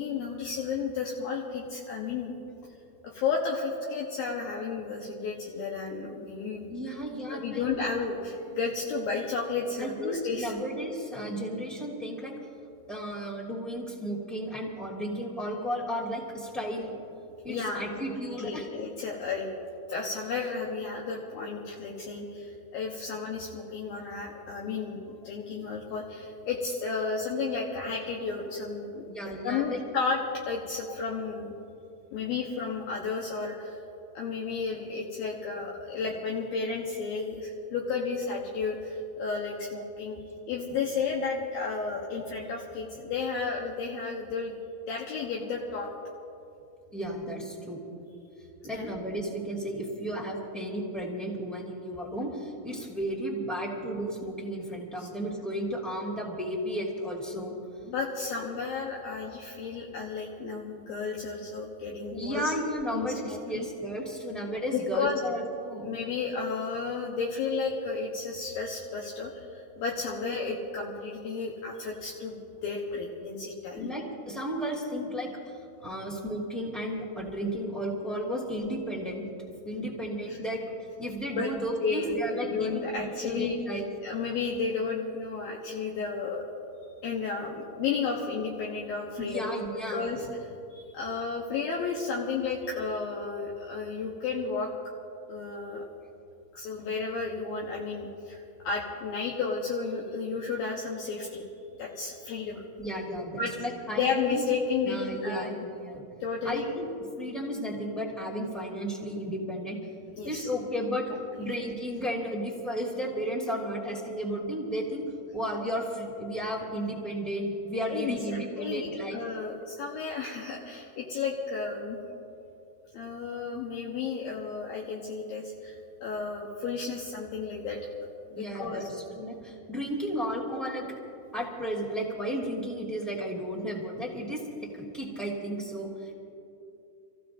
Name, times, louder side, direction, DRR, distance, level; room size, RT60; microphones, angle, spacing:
voice 1, 0.0-2.3 3.1-6.7 7.3-10.5 17.5-19.5 19.9-29.1 29.4-30.2 30.5-31.5 32.1-33.8 34.1-40.2 40.5-44.6 44.9-45.9 48.7-48.9 57.8-62.5 62.9-63.7 64.7-65.2 65.8-72.4 72.6-73.9 80.3-80.4 81.3-81.5 81.8-86.4 87.0-89.5 89.9-90.3 90.7-94.7 95.3-95.9 96.5-101.4 101.8-102.6 103.4-103.5 104.0-105.6 106.2-106.7 110.2-110.5 111.1-111.2 117.9-122.0 122.9-127.8 128.3-128.8, left 4 dB, 70° left, -2 dB, 2.7 m, -32 dB
voice 2, 6.7-7.6 9.8-12.3 12.9-16.9 17.4-18.6 25.5-25.6 29.1-29.8 46.9-47.8 48.6-57.5 59.0-59.1 62.1-65.9 73.7-75.3 75.8-79.2 79.6-80.6 81.0-83.9 89.2-90.3 102.8-104.5 104.8-106.0 106.4-106.9 107.2-109.8 110.2-111.1 111.4-115.0 115.3-119.2 128.4-130.9 131.3-134.7 134.9-136.1, equal, ahead, -3 dB, 1.7 m, -33 dB
29.5 x 15.5 x 2.6 m, 2.8 s
omnidirectional pair, 4.7 m